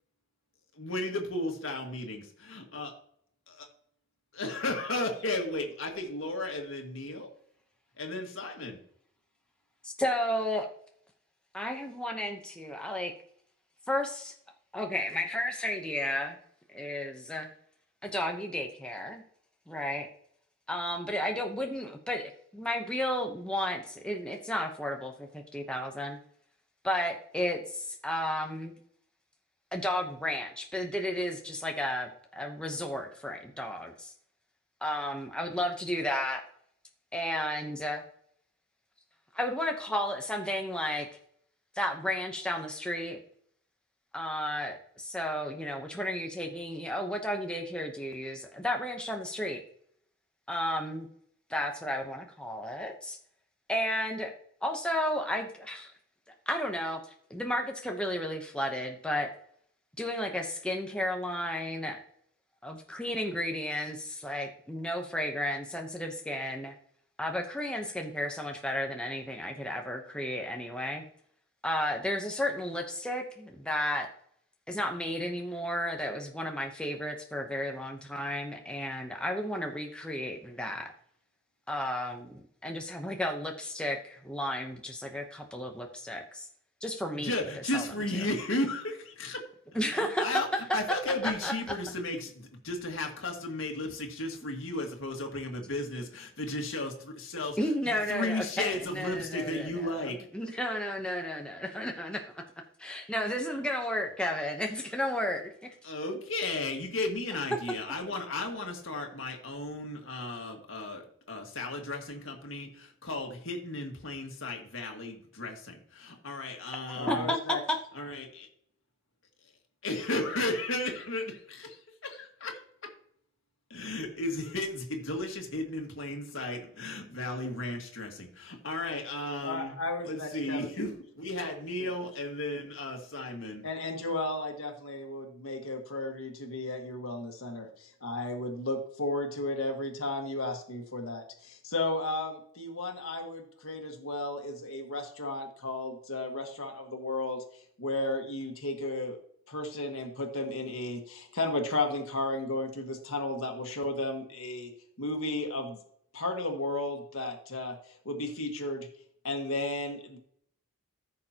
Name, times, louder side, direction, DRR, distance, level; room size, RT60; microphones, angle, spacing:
voice 1, 0.8-2.2 2.5-2.9 3.5-3.7 4.3-7.3 8.0-8.8 87.1-89.5 89.8-90.5 90.7-97.6 97.8-100.2 105.8-117.3 117.9-118.3 119.8-122.9 123.7-129.7 130.0-133.6, left 2 dB, 70° left, 3 dB, 1.9 m, -34 dB
voice 2, 9.8-10.7 11.5-13.1 13.9-14.3 14.7-16.4 16.7-17.5 18.0-19.2 19.7-20.1 20.7-26.2 26.8-28.7 29.7-34.1 34.8-36.4 37.1-38.0 39.3-41.1 41.7-43.2 44.1-49.6 50.5-51.1 51.5-53.2 53.7-54.3 54.6-55.9 56.5-57.0 57.3-59.3 60.0-62.0 62.6-66.7 67.2-71.0 71.6-74.1 74.7-80.9 81.7-86.5 86.8-87.4 87.7-87.8 89.7-90.4 91.2-91.5 97.6-102.4 102.8-105.7 116.9-117.4, left 1 dB, 5° left, 2 dB, 0.8 m, -33 dB
voice 3, 117.0-117.6 129.4-130.7 131.8-131.9 133.6-147.4 147.8-149.2 149.5-154.7 155.0-155.8 156.1-158.9 159.2-160.2, left 2 dB, 90° left, 4 dB, 1.6 m, -34 dB
14.5 x 6.6 x 2.9 m, 0.64 s
head